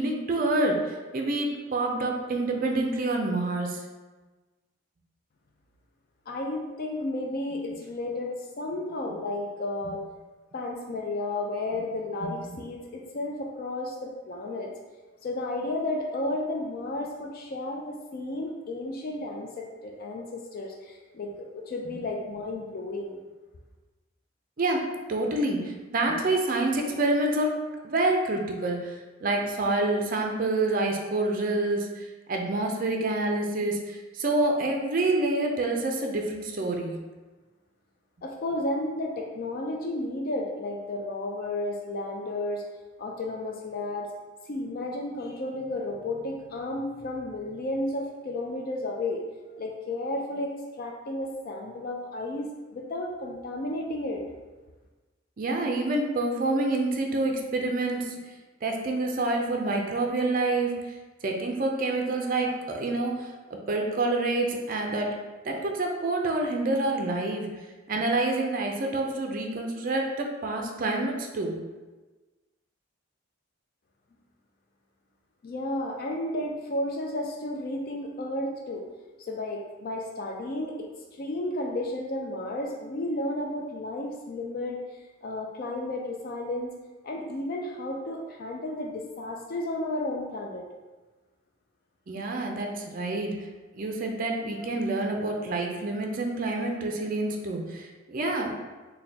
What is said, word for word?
linked to Earth. Maybe it popped up independently on Mars. I think maybe it's related somehow, like uh, Panspermia, where the life seeds itself across the planets. So the idea that Earth and Mars could share the same ancient ancestor- ancestors, like, should be like mind blowing. Yeah, totally. That's why science experiments are very critical, like soil samples, ice core drills, atmospheric analysis. So every layer tells us a different story. Of course, and the technology needed, like the rovers, landers, autonomous labs. See, imagine controlling a robotic arm from millions of kilometers away, like carefully extracting a sample of ice without contaminating it. Yeah, even performing in situ experiments, testing the soil for microbial life, checking for chemicals like uh, you know uh, percolates, and that that could support or hinder our life. Analyzing the isotopes to reconstruct the past climates too. Yeah, and it forces us to rethink Earth too. So by by studying extreme conditions on Mars, we learn about life's limit, uh, climate resilience, and even how to handle the disasters on our own planet. Yeah, that's right. You said that we can learn about life limits and climate resilience too. Yeah,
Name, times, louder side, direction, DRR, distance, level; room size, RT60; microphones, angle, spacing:
voice 1, 0.0-3.8 24.6-27.6 27.8-36.9 55.4-58.1 58.6-60.7 61.2-65.1 65.4-67.5 67.9-71.6 92.1-93.3 93.8-98.7, right 2 dB, 45° right, 2 dB, 0.4 m, -27 dB
voice 2, 6.3-10.0 10.5-14.7 15.2-23.2 38.2-42.6 43.0-44.1 44.5-49.2 49.5-54.2 75.4-78.9 79.2-84.8 85.2-86.7 87.0-90.6, left 1 dB, 45° left, 1 dB, 0.3 m, -33 dB
4.0 x 2.2 x 3.4 m, 1.2 s
head